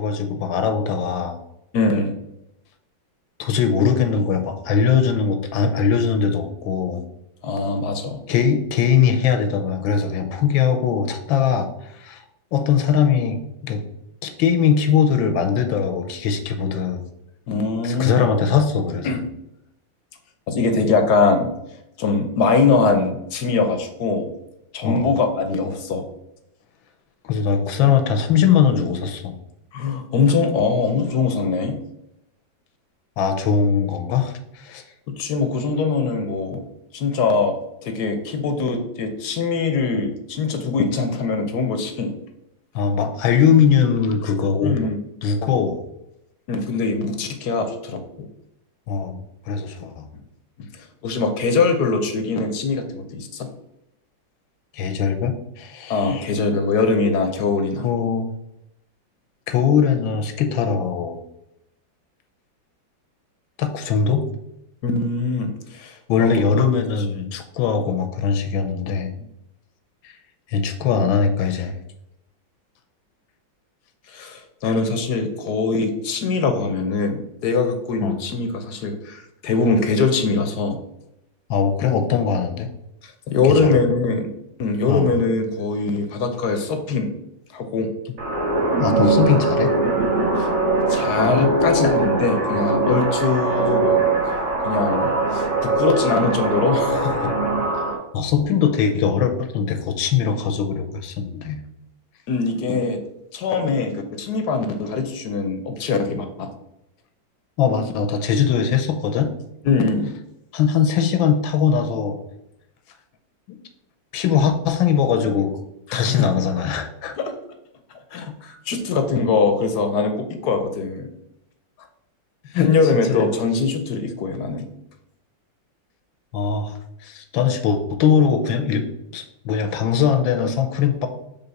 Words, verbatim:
가지고 막 알아보다가 예. 도저히 모르겠는 거야. 막 알려주는 것도 아- 알려주는 데도 없고 아, 맞아. 개인 개인이 해야 되잖아. 그래서 그냥 포기하고 찾다가 어떤 사람이 이렇게 기- 게이밍 키보드를 만들더라고. 기계식 키보드. 그래서 그 음. 사람한테 샀어. 그래서 맞아. 이게 되게 약간 좀 마이너한 짐이어가지고 어 어. 정보가 많이 없어. 그래서 나 그 사람한테 한 삼십만 원 주고 샀어. 엄청, 어, 엄청 좋은 거 샀네. 아, 좋은 건가? 그치, 뭐 그 정도면은 뭐 진짜 되게 키보드에 취미를 진짜 두고 있지 않다면 좋은 거지. 아, 막 알루미늄 그거고 막 음. 무거워. 음, 근데 이 묵직해야 좋더라고. 어, 그래서 좋아. 혹시 막 계절별로 즐기는 취미 같은 것도 있어? 계절별? 아, 계절별, 뭐 여름이나 겨울이나. 뭐 겨울에는 스키 타러 가고 딱 그 정도? 음, 원래 나도 그런 여름에는 거지. 축구하고 막 그런 식이었는데 이제 축구 안 하니까 이제 나는 사실 거의 취미라고 하면은 내가 갖고 있는 어. 취미가 사실 대부분 계절 취미라서 아, 어, 그래? 어떤 거 하는데? 계절에? 여름에는 음, 어. 여름에는 거의 바닷가에 서핑 하고 아, 너 서핑 잘해? 잘까진 않는데 그냥 얼추 뭐 그냥 부끄럽진 않을 정도로 아, 서핑도 되게 어렵던데 그거 취미로 가져보려고 했었는데. 음, 이게 처음에 그 취미반을 가르쳐 주는 업체가 되게 많아. 어, 맞아. 나 제주도에서 했었거든? 음, 한, 한 세 시간 타고 나서 피부 화상 입어가지고 다시는 안 하잖아. 슈트 같은 거 그래서 나는 꼭 입고 하거든. 한여름에 또 진짜. 전신 슈트를 입고 해 나는. 아, 나는 지금 뭣도 모르고 그냥 일, 뭐냐, 방수 안 되는 선크림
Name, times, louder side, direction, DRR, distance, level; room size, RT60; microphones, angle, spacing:
voice 1, 0.0-1.4 3.4-7.0 8.3-12.2 12.5-13.8 14.2-17.0 17.8-19.1 24.8-25.1 27.2-29.4 33.2-34.8 42.7-44.8 45.2-45.8 48.9-49.2 49.5-50.1 54.7-56.3 57.8-58.3 59.5-61.2 63.6-64.3 66.1-69.1 70.0-70.2 70.5-71.7 74.6-74.7 78.0-78.1 81.5-82.7 83.4-83.7 84.9-85.1 88.1-88.2 88.7-89.7 98.1-101.6 107.6-109.3 110.5-112.2 113.5-113.6 114.1-115.6 115.9-117.2 118.2-118.6 122.5-122.7 123.1-123.3 126.3-128.9 129.1-131.1, left 7 dB, 85° left, 8 dB, 1.4 m, -21 dB
voice 2, 1.7-2.1 7.4-8.2 17.5-18.3 19.0-19.2 20.5-21.5 22.0-24.3 24.7-26.1 29.7-31.8 35.2-36.6 36.9-37.5 37.8-42.1 44.6-45.0 46.5-48.0 51.0-53.5 55.9-57.8 64.8-66.3 66.6-66.7 74.1-80.8 83.3-84.3 84.6-87.1 87.5-87.9 90.4-90.5 90.9-94.0 94.6-97.3 102.3-103.0 103.3-106.5 109.6-110.1 115.9-116.3 117.2-117.3 118.1-118.3 118.7-121.1 122.5-124.6, left 4 dB, 65° left, 7 dB, 1.1 m, -22 dB
sound 1, 88.2-97.9, right 2 dB, 65° right, 2.2 m, -21 dB
7.0 x 3.6 x 4.0 m, 0.84 s
omnidirectional pair, 2.1 m